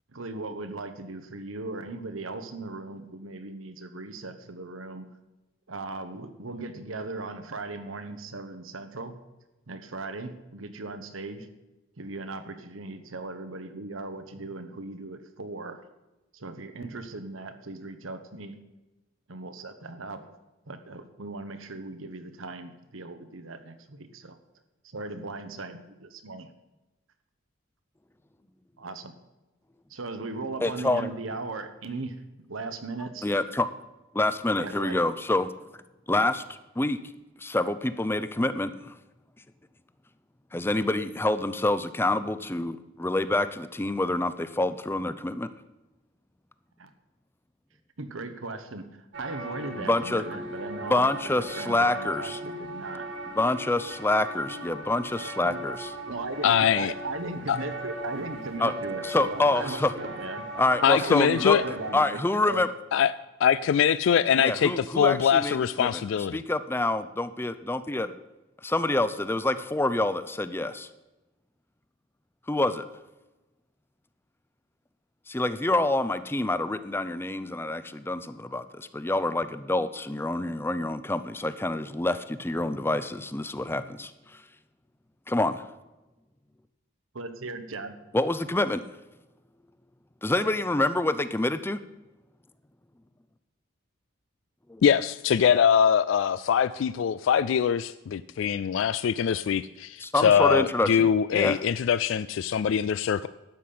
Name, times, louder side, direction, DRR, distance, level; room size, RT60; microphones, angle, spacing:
voice 1, 0.1-5.1 5.7-9.1 9.7-11.5 12.0-15.8 16.3-18.6 19.3-20.3 20.7-24.4 24.8-25.8 26.2-26.5 28.8-29.1 29.9-32.2 32.5-33.3 34.6-35.0 46.8-46.9 48.0-53.1 55.4-55.6 56.1-60.4 61.0-62.7 87.1-87.9, right 3 dB, 90° right, 9 dB, 1.2 m, -38 dB
voice 2, 30.6-31.1 33.2-33.7 34.1-35.5 36.1-37.0 37.4-38.9 40.5-45.5 49.8-50.4 50.9-52.4 53.4-55.9 58.6-58.7 59.0-59.9 60.6-61.6 61.9-62.7 64.4-66.0 66.3-68.1 68.6-70.9 72.5-72.8 75.3-84.4 85.3-85.6 88.1-88.8 90.2-91.8 94.7-94.8 100.0-101.6, left 2 dB, 10° left, 13 dB, 0.5 m, -27 dB
sound 1, 49.1-62.0, right 1 dB, 65° right, 2.3 m, -38 dB
voice 3, 56.4-56.9 57.5-57.6 60.8-61.6 62.9-63.1 63.4-66.4 94.8-103.3, left 8 dB, 70° left, 15 dB, 0.3 m, -23 dB
12.0 x 5.7 x 8.5 m, 1.0 s
head